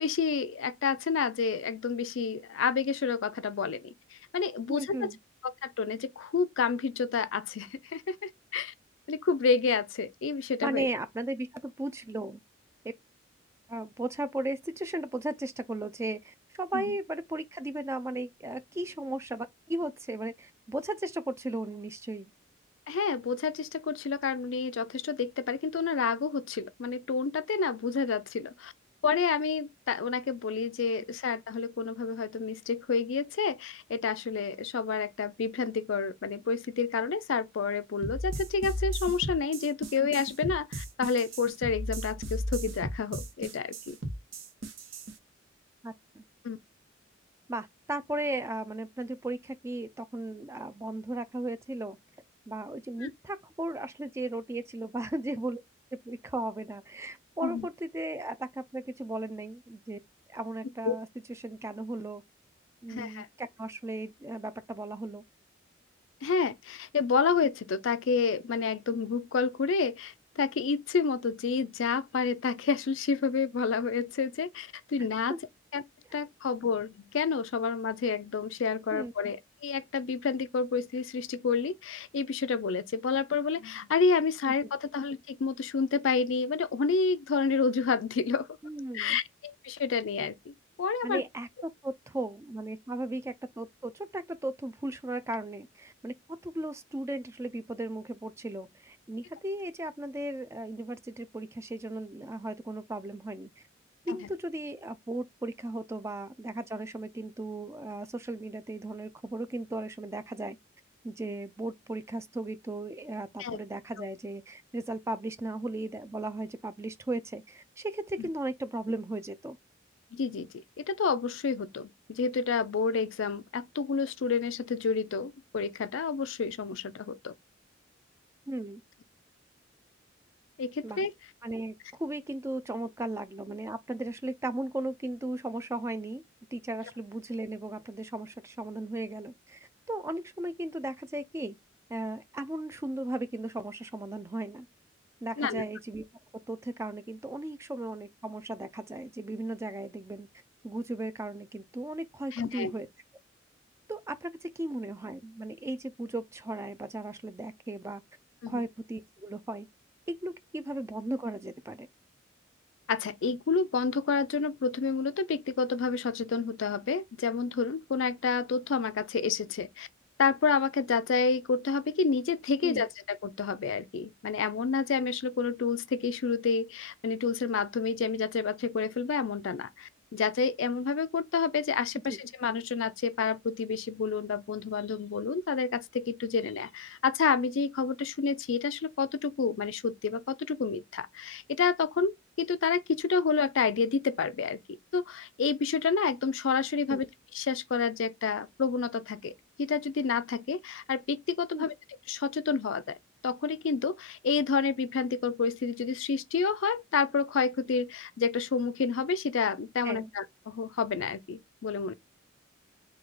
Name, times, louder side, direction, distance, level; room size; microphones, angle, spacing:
voice 1, 0.0-3.9 4.3-5.1 5.4-8.7 9.1-10.9 16.7-16.9 22.9-28.7 29.0-44.0 46.4-46.6 53.0-53.1 57.4-57.7 60.8-60.9 62.9-63.3 66.2-75.3 75.7-75.8 76.1-88.5 88.9-91.2 104.1-104.2 113.4-113.6 114.0-114.1 118.2-118.3 120.1-120.5 120.9-127.3 130.6-131.1 145.4-145.6 152.3-152.7 158.4-158.6 162.9-169.9 170.2-194.6 194.9-197.1 197.3-199.3 199.6-201.7 202.1-203.0 203.2-211.9, left 5 dB, 80° left, 0.4 m, -29 dB
voice 2, 4.7-5.2 10.6-12.4 13.7-22.3 31.0-31.1 45.8-46.2 47.5-52.0 52.5-55.6 56.1-60.0 60.3-62.2 62.8-65.2 75.0-75.1 78.9-79.1 88.6-89.2 91.0-96.1 96.4-103.5 104.0-110.6 111.0-119.6 128.5-128.8 130.8-131.0 131.4-136.2 136.5-141.6 141.9-144.7 145.2-146.0 146.5-150.3 150.6-152.9 153.9-158.0 158.5-159.7 160.1-161.9 172.6-172.8 182.1-182.2 196.9-197.0 201.5-201.6 209.8-210.1, right 1 dB, 15° right, 0.3 m, -36 dB
sound 1, 38.0-45.1, equal, 90° right, 1.0 m, -35 dB
3.9 x 2.3 x 4.4 m
head